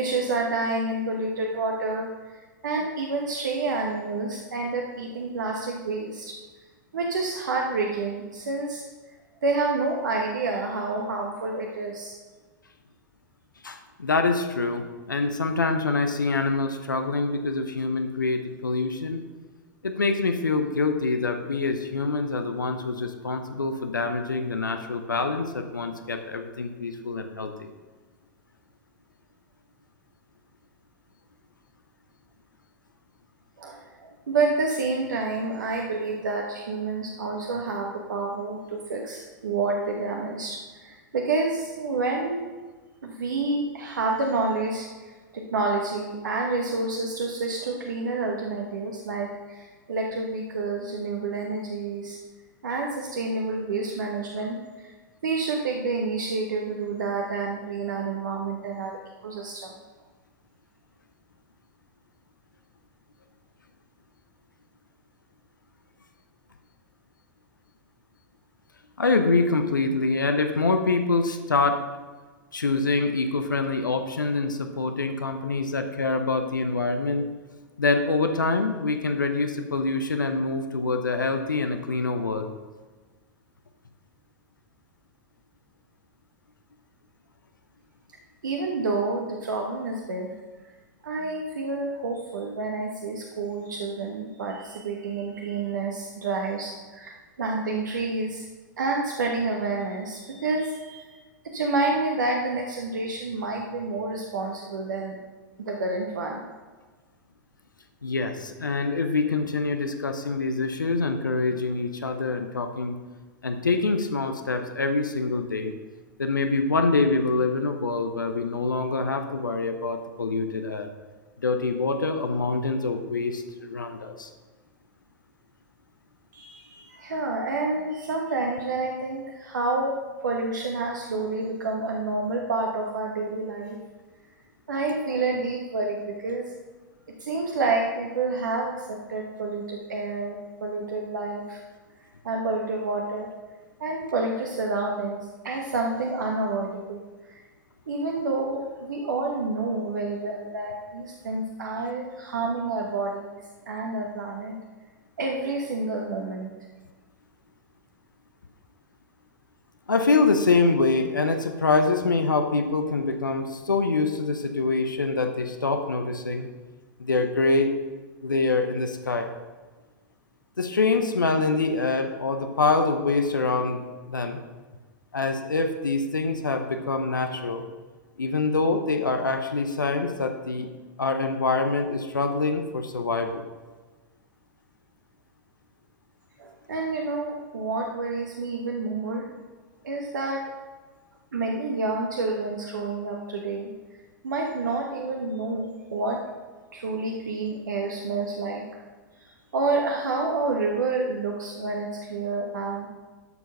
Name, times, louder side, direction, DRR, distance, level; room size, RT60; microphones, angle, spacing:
voice 1, 0.0-6.3 6.9-8.8 9.4-12.1 33.6-42.5 43.0-52.2 52.6-54.9 55.2-59.0 59.2-59.7 88.4-90.3 91.0-97.1 97.4-98.5 98.8-101.1 101.5-105.2 105.6-106.4 126.3-129.9 130.2-133.8 134.7-136.5 137.2-141.6 142.2-143.3 143.8-147.4 147.9-154.6 155.2-156.5 186.4-189.3 189.8-190.4 191.3-193.7 194.2-196.2 196.7-198.6 199.2-202.9, right 3 dB, 70° right, 1 dB, 1.1 m, -29 dB
voice 2, 13.6-19.2 19.8-27.7 69.0-71.8 72.5-77.3 77.8-82.5 108.0-113.0 113.4-115.7 116.2-120.9 121.4-124.3 159.9-166.5 167.0-167.7 168.2-169.3 170.6-173.8 174.1-174.4 175.1-177.6 178.2-180.7 181.0-183.5, left 3 dB, 80° left, 6 dB, 0.8 m, -25 dB
12.0 x 4.6 x 5.7 m, 1.4 s
figure-of-eight pair, 95°, 10 cm